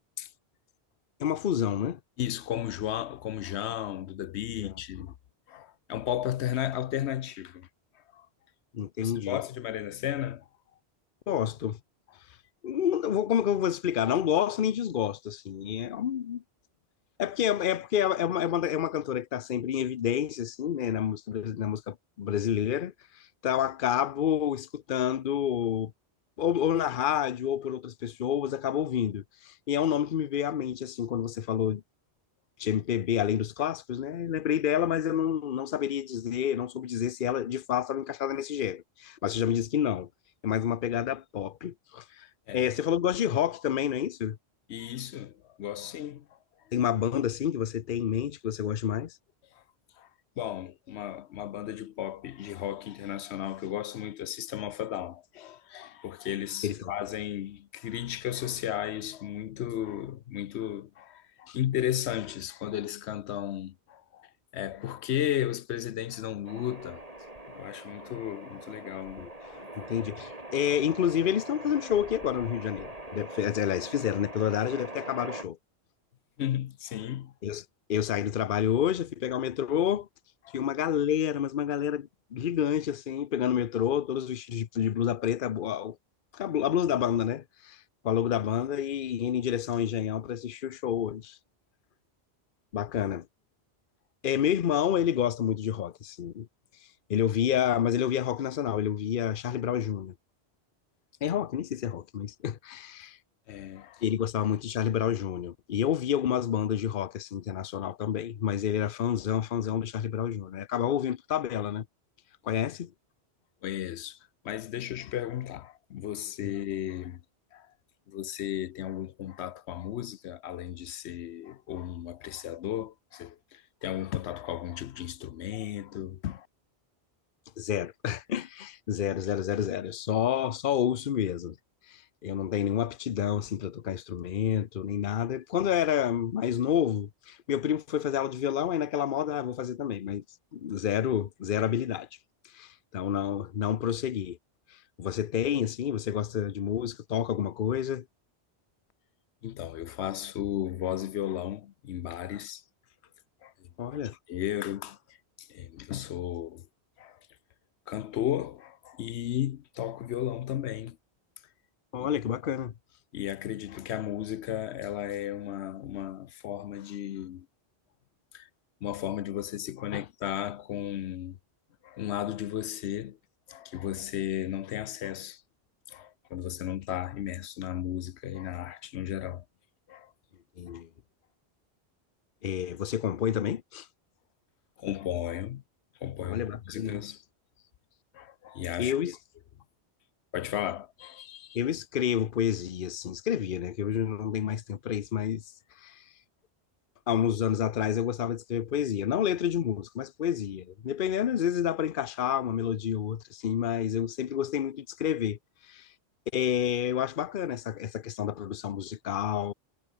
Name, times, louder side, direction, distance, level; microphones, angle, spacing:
voice 1, 1.2-2.0 4.6-4.7 8.7-9.4 11.3-11.8 12.6-16.4 17.2-22.9 23.4-25.9 26.4-31.8 32.6-40.1 40.4-42.3 42.5-44.4 46.7-49.2 56.6-56.9 61.5-61.6 69.2-69.3 69.8-75.6 77.4-77.6 77.9-80.1 80.5-86.0 86.3-91.4 92.7-93.3 94.2-96.5 97.1-100.1 101.2-103.2 104.0-111.9 112.4-112.9 116.4-116.5 127.6-131.6 131.9-140.2 140.5-142.1 142.5-144.4 145.0-148.0 153.8-154.1 161.9-162.7 169.9-170.0 180.6-180.9 182.4-183.9 186.2-187.0 188.8-189.2 191.5-195.4 195.8-196.0 197.1-205.4 205.7-205.9 206.3-209.5, left 9 dB, 55° left, 0.9 m, -29 dB
voice 2, 2.2-5.1 5.5-7.7 7.9-8.3 9.0-10.5 42.5-42.7 44.7-46.4 49.5-49.6 50.0-50.1 50.4-67.0 67.5-69.9 76.4-77.3 80.4-80.6 103.5-104.0 113.6-114.2 114.4-117.2 117.5-117.7 118.1-126.5 149.4-152.6 153.4-153.5 154.3-155.0 155.4-156.7 157.0-157.2 157.9-161.0 162.0-162.1 163.1-167.5 168.3-168.5 168.8-171.4 171.8-173.2 173.5-175.4 175.9-179.4 179.9-180.1 180.7-180.8 184.8-185.6 186.0-187.2 188.1-189.0 190.3-191.6, left 11 dB, 90° left, 0.9 m, -34 dB
sound 1, 66.5-75.4, right 1 dB, 35° right, 3.8 m, -43 dB
omnidirectional pair, 1.1 m